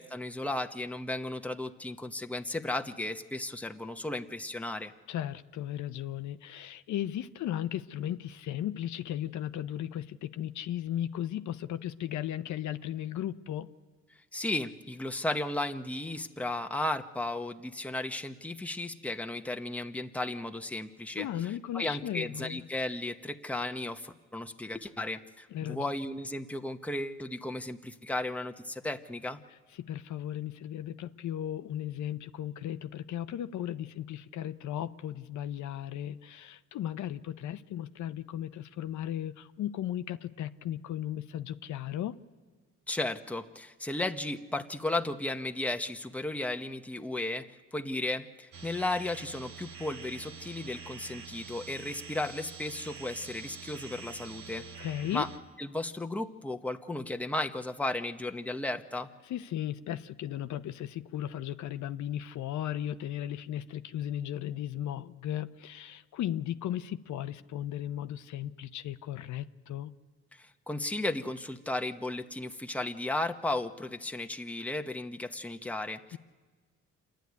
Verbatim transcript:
restano isolati e non vengono tradotti in conseguenze pratiche e spesso servono solo a impressionare. Certo, hai ragione. E esistono anche strumenti semplici che aiutano a tradurre questi tecnicismi, così posso proprio spiegarli anche agli altri nel gruppo? Sì, i glossari online di ISPRA, ARPA o dizionari scientifici spiegano i termini ambientali in modo semplice. Ah, non li Poi anche conoscevo. Zanichelli e Treccani offrono spiegazioni chiare. Hai Vuoi un ragione. esempio concreto di come semplificare una notizia tecnica? Sì, per favore, mi servirebbe proprio un esempio concreto perché ho proprio paura di semplificare troppo, di sbagliare. Tu magari potresti mostrarmi come trasformare un comunicato tecnico in un messaggio chiaro? Certo, se leggi particolato P M dieci superiori ai limiti U E, puoi dire nell'aria ci sono più polveri sottili del consentito e respirarle spesso può essere rischioso per la salute. Ok. Ma nel vostro gruppo qualcuno chiede mai cosa fare nei giorni di allerta? Sì, sì, spesso chiedono proprio se è sicuro far giocare i bambini fuori o tenere le finestre chiuse nei giorni di smog. Quindi come si può rispondere in modo semplice e corretto? Consiglia di consultare i bollettini ufficiali di ARPA o Protezione Civile per indicazioni chiare.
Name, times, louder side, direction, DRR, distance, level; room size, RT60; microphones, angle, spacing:
voice 1, 0.0-4.9 14.3-21.3 21.7-29.4 42.9-54.6 55.1-55.3 55.6-59.1 70.3-76.2, left 2 dB, 5° left, 6 dB, 0.9 m, -35 dB
voice 2, 5.1-13.7 21.2-22.6 25.5-25.9 29.5-42.1 54.8-55.3 59.2-69.9 76.1-76.2, left 11 dB, 70° left, 11 dB, 0.7 m, -36 dB
sound 1, 48.5-55.4, right 6 dB, 75° right, 2.1 m, -46 dB
27.5 x 11.5 x 9.5 m, 1.4 s
cardioid pair, 90°, 30 cm